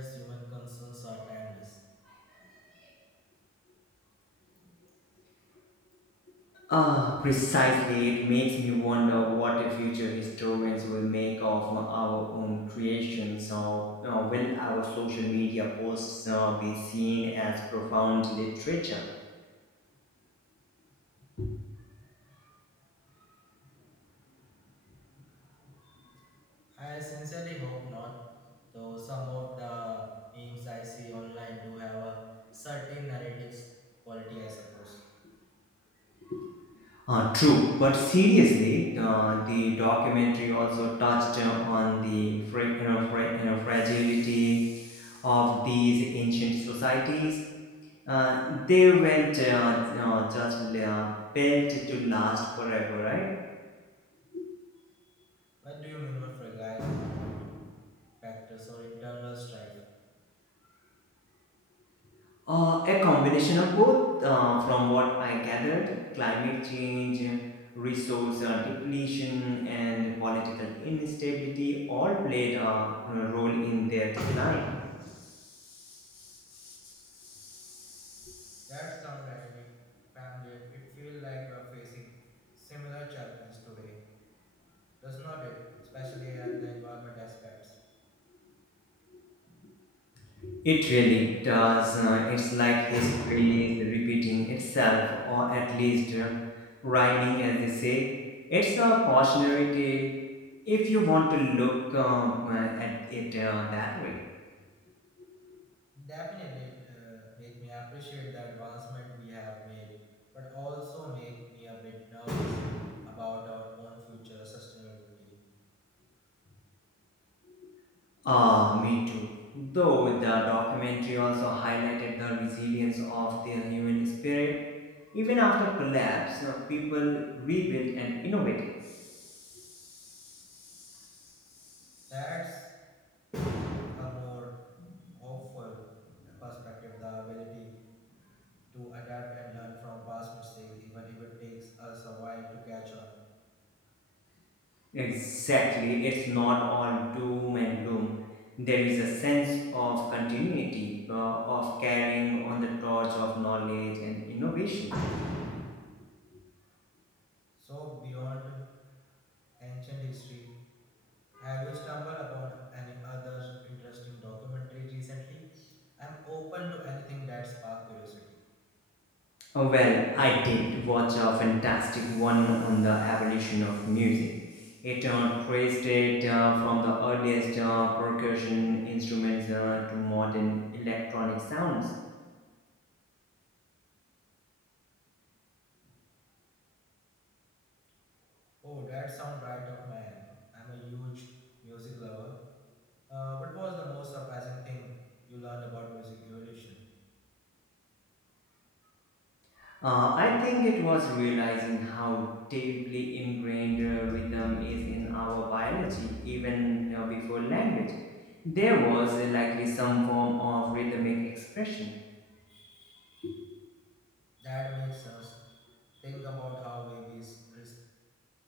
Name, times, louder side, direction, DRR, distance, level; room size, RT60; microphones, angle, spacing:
voice 1, 0.0-3.0 4.5-4.7 21.2-21.3 21.8-22.5 23.1-23.3 23.6-23.9 24.9-26.2 26.7-28.2 28.4-32.2 32.5-33.7 34.0-35.1 36.2-36.5 45.0-45.1 55.6-57.9 58.2-59.8 74.2-75.2 78.7-79.7 80.1-82.1 82.6-84.0 85.0-85.6 85.9-87.7 89.4-89.6 92.9-93.7 105.9-109.9 110.3-115.3 125.1-125.2 132.1-132.7 133.3-134.5 135.1-135.8 136.3-137.7 138.7-143.1 154.9-155.9 157.6-158.7 159.5-160.5 161.3-168.1 185.8-185.9 188.6-191.2 191.6-192.4 193.1-194.9 195.3-196.8 199.5-199.8 212.5-213.4 214.4-215.6 215.9-217.8, equal, ahead, -8 dB, 1.2 m, -41 dB
voice 2, 6.7-19.0 21.4-21.5 36.3-36.4 37.1-47.4 48.1-51.1 51.3-53.3 54.3-54.5 62.5-67.4 67.8-74.6 75.7-76.0 76.6-76.9 77.2-78.6 86.5-86.7 89.1-89.2 90.4-96.3 96.8-98.0 98.5-100.1 100.7-104.1 117.6-117.7 118.2-124.5 125.1-128.7 129.1-129.2 144.9-148.1 148.6-154.9 169.5-174.3 174.8-181.9 199.6-207.8 208.4-211.9 213.2-213.4, left 1 dB, 50° left, -3 dB, 0.6 m, -27 dB
sound 1, 203.7-207.1 208.0-208.1, right 1 dB, 75° right, 0.7 m, -42 dB
5.0 x 4.0 x 2.6 m, 1.4 s
head